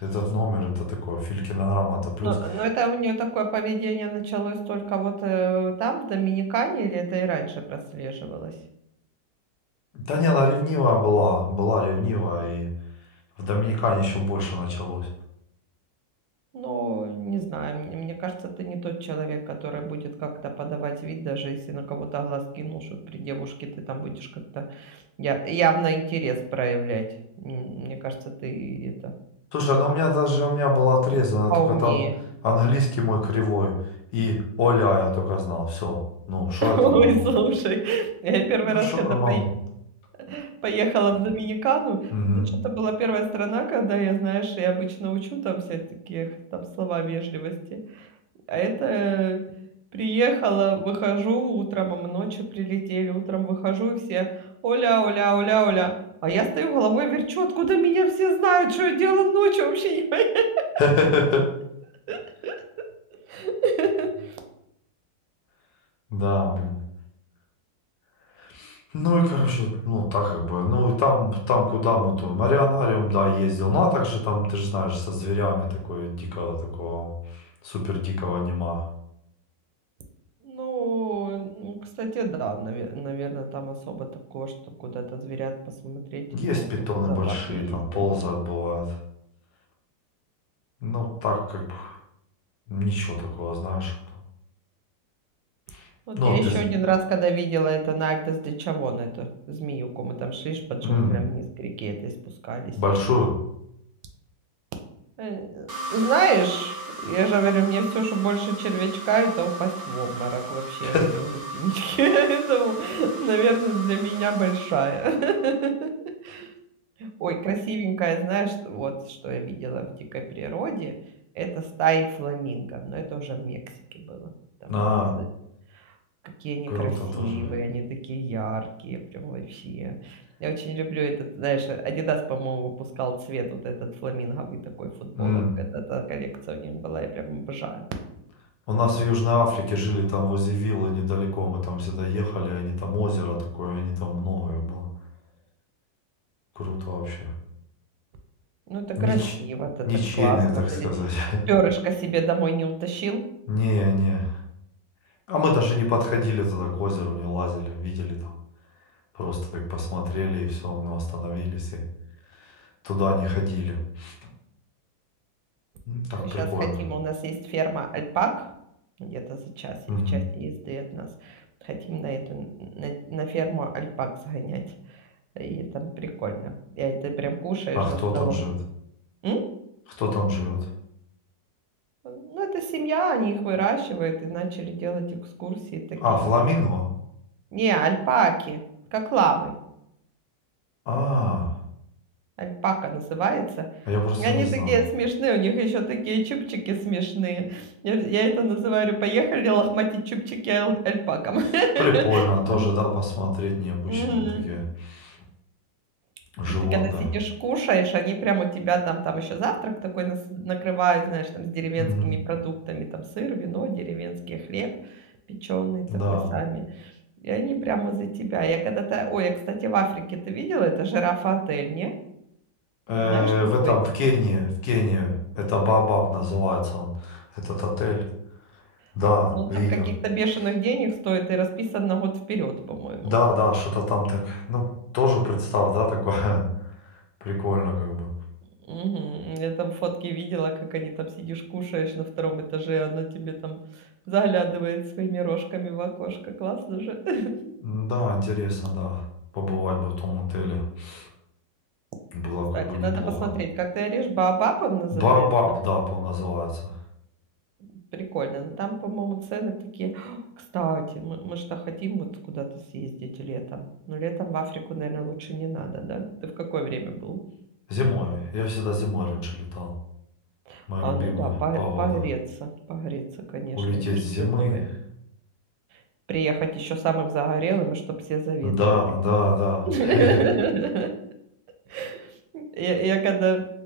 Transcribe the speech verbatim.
Этот номер, это такое, Филькина грамота. Ну, Плюс ну, это у нее такое поведение началось только вот э, там, в Доминикане, или это и раньше прослеживалось? Да не, она ревнивая была, была ревнивая, и в Доминикане еще больше началось. Ну, не знаю, мне, мне кажется, ты не тот человек, который будет как-то подавать вид, даже если на кого-то глаз кинул, что при девушке ты там будешь как-то я- явно интерес проявлять. М, Мне кажется, ты это Слушай, ну у меня даже, у меня была трезвая, только там поумнее. английский мой кривой, и Оля я только знал, все. Ну, что это Ой, было? слушай, я первый Ну, раз, что когда нормально. поехала поехала в Доминикану. Мгм. Что-то была первая страна, когда я, знаешь, я обычно учу там всяких там слова вежливости. А это э, приехала, выхожу утром, а мы ночью прилетели, утром выхожу, и все: "Оля, Оля, Оля, Оля". А я стою, головой верчу: откуда меня все знают, что я делала ночью, вообще не понятно. Да, блин. Ну и, короче, ну так как бы, ну и там, там куда мы то, Марианариум, да, ездил, ну а также там, ты же знаешь, со зверями такое дикого, такого, супер дикого нема. Ну, ну, кстати, да, наверное, там особо такого, что куда-то зверят посмотреть Есть в питоны большие, зоопарке там нету. ползают бывают. Ну так как бы, ничего такого, знаешь. Вот я Ну еще без... один раз, когда видела это на Альтес де Чавон, эту змеюку, мы там шли ж по М, джунглям вниз к реке этой спускались. большую? Э, Знаешь, я же говорю, мне все, что больше червячка, это упасть в обморок вообще от её гусенички. Поэтому, наверное, для меня большая. Ой, красивенькая, знаешь, вот что я видела в дикой природе, это стаи фламинго, но это уже в Мексике было. Там А, просто какие они круто тоже. красивые, они такие яркие, прям вообще. Я очень люблю этот, знаешь, Adidas, по-моему, выпускал цвет вот этот фламинговый такой футболок. М. Это коллекция у них была, я прям обожаю. У нас в Южной Африке жили там возле виллы недалеко, мы там всегда ехали, они там озеро такое, они там много их было. Круто вообще. Ну, это Нич... красиво, это так Ничейный, классно. так Ты сказать. перышко себе домой не утащил? Не, не. А мы даже не подходили туда к озеру, не лазили, видели там. Просто так посмотрели и все, мы остановились и туда не ходили. Ну, так Мы сейчас хотим, прикольно. у нас есть ферма альпак, где-то за час, в Мгм. часе езды от нас. Хотим на эту, на, на ферму альпак сгонять. И там прикольно. И ты прям А кушаешь за кто там столом. живет? М? Кто там живет? Ну, это семья, они их выращивают и начали делать экскурсии А, такие. фламинго? Не, альпаки, как лавы. А, Альпака называется. а я И просто не они такие знал. смешные, у них еще такие чубчики смешные. Я, я это называю, поехали лохматить чубчики аль- альпакам. Прикольно, тоже, да, посмотреть необычные Мгм. такие И ты когда животные. сидишь, кушаешь, они прям у тебя там, там еще завтрак такой нас- накрывают, знаешь, там с деревенскими Мгм. продуктами, там сыр, вино, деревенский хлеб, печеный такой Да. сами. И они прямо за тебя. Я когда-то, ой, я, кстати, в Африке, ты видела, это жирафа-отель, не? Знаешь Э, в этом, такой? в Кении, в Кении, это Баобаб называется он, этот отель. Да, Ну, там видел. каких-то бешеных денег стоит и расписан на год вперед, по-моему. Да, да, что-то там так, ну, тоже представь, да, такое, прикольно как бы. Мгм. Я там фотки видела, как они там сидишь, кушаешь на втором этаже, она тебе там заглядывает своими рожками в окошко. Классно же. Да, интересно, да, побывать бы в том отеле, было как Кстати, бы надо неплохо. посмотреть, как ты орешь, Баобаб он называется? Баобаб, да, по называется. Прикольно. Но там, по-моему, цены такие. Кстати, мы, мы что хотим вот куда-то съездить летом. Но летом в Африку, наверное, лучше не надо, да? Ты в какое время был? Зимой, я всегда зимой раньше летал, моя А, ну да, любимая по- погода. погреться. Погреться, конечно, это Улететь же с зимы. такое. Приехать еще самым загорелым, чтобы все заветрили. Да, да, да. Я, я когда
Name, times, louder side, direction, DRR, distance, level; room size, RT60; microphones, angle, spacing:
voice 1, 0.0-2.4 9.9-12.7 13.4-15.1 29.5-32.0 32.4-33.7 34.1-36.0 36.3-37.2 38.6-39.5 42.1-42.5 60.8-61.5 66.1-66.8 68.4-78.9 86.3-89.0 90.8-92.0 92.7-93.9 95.7-95.8 96.1-96.6 100.8-101.2 102.8-103.3 110.8-111.1 124.7-125.1 126.7-127.5 135.2-135.5 138.7-144.9 146.6-147.3 149.0-149.3 149.9-151.4 153.5-154.4 155.3-158.3 159.1-161.8 162.8-164.1 165.9-166.8 169.9-170.2 177.7-178.6 180.0-180.7 186.0-186.9 190.9-191.5 193.9-194.8 201.8-205.2 206.4-207.0 211.8-212.0 215.9-216.3 222.9-228.0 229.0-229.9 233.0-234.7 234.9-236.5 237.2-238.1 247.6-249.0 249.3-251.1 252.1-253.3 254.9-256.7 267.7-269.7 270.7-272.0 273.5-274.6 278.4-280.2, left 2 dB, 70° left, 2 dB, 1.1 m, -24 dB
voice 2, 2.2-8.5 16.5-27.0 27.4-28.1 28.4-29.1 31.5-32.1 36.6-39.4 40.3-45.8 46.1-48.1 48.5-49.4 49.9-55.9 56.2-60.4 62.1-62.5 63.3-64.4 80.4-84.5 84.8-85.5 85.8-88.2 96.1-102.1 102.4-102.7 105.2-116.5 117.0-119.9 120.4-120.9 121.4-123.6 124.0-124.3 124.6-124.8 125.1-125.3 126.4-132.7 133.0-133.7 134.0-137.8 148.7-150.9 151.5-153.2 166.2-168.5 169.0-169.8 170.1-172.5 172.8-174.6 175.4-178.4 179.2-179.4 182.0-186.6 187.5-188.6 188.9-189.5 192.4-193.7 194.2-202.8 203.9-204.4 206.7-216.9 217.2-221.9 223.0-223.3 223.6-223.8 229.3-233.1 238.7-247.4 252.5-255.3 257.9-260.2 260.5-262.4 262.7-267.2 270.5-273.0 273.3-273.8 274.2-274.6 276.1-277.8 278.1-278.8 279.7-280.9 281.7-283.6, right 5 dB, 90° right, 6 dB, 1.3 m, -26 dB
sound 1, 105.7-115.7, right 1 dB, 25° right, 0.9 m, -36 dB
3.5 x 2.8 x 3.1 m, 0.75 s
omnidirectional pair, 2.0 m